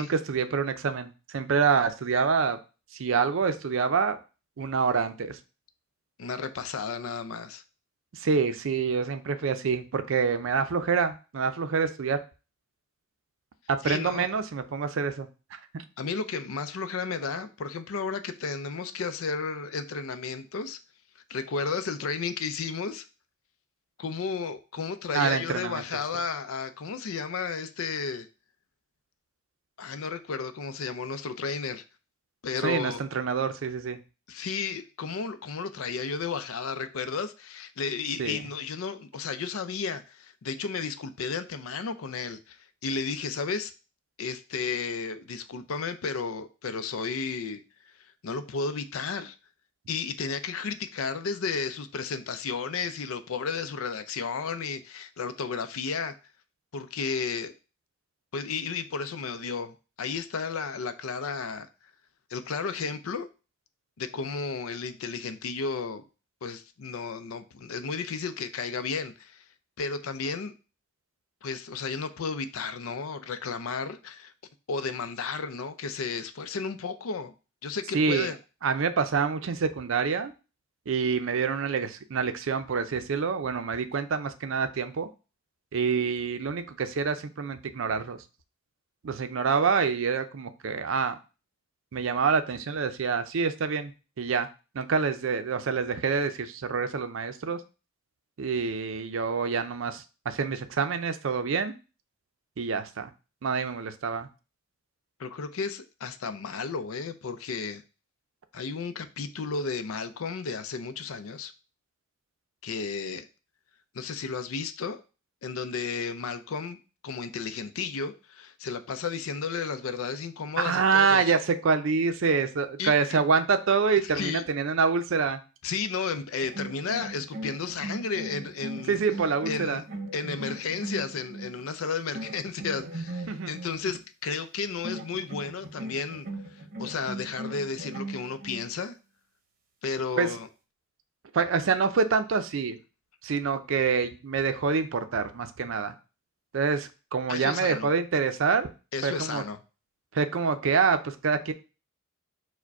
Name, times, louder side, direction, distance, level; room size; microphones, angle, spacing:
voice 1, 0.0-2.6 3.0-4.2 4.6-5.4 8.1-12.2 13.7-15.3 25.1-25.8 32.6-34.0 38.2-38.4 77.9-78.3 78.6-80.3 80.9-85.1 85.7-88.2 89.0-91.1 91.9-93.9 94.2-94.5 94.7-97.6 98.4-101.7 102.6-103.1 103.4-104.3 120.6-125.4 128.9-129.8 133.3-133.5 140.2-140.3 141.3-142.8 143.2-145.9 146.5-148.7 149.0-149.4 150.1-151.5, right 5 dB, 65° right, 0.5 m, -26 dB
voice 2, 6.2-7.6 13.8-14.3 16.0-20.8 21.3-23.0 24.0-28.3 29.8-31.8 32.4-33.0 34.3-43.7 44.2-47.6 48.2-49.3 49.9-56.1 56.7-57.5 58.3-61.7 62.3-63.3 64.0-66.0 66.4-69.4 69.8-70.5 71.4-74.3 74.7-77.3 77.6-78.4 105.2-107.8 108.5-111.5 112.6-113.3 113.9-115.0 115.4-121.4 122.8-122.9 124.0-124.4 125.6-129.0 129.5-129.8 130.1-139.0 139.8-140.5 147.3-147.9 148.9-149.6, left 5 dB, 80° left, 0.5 m, -33 dB
sound 1, 126.4-131.6 132.1-133.7 134.8-138.7, right 1 dB, 45° right, 0.8 m, -39 dB
4.8 x 2.2 x 4.6 m
head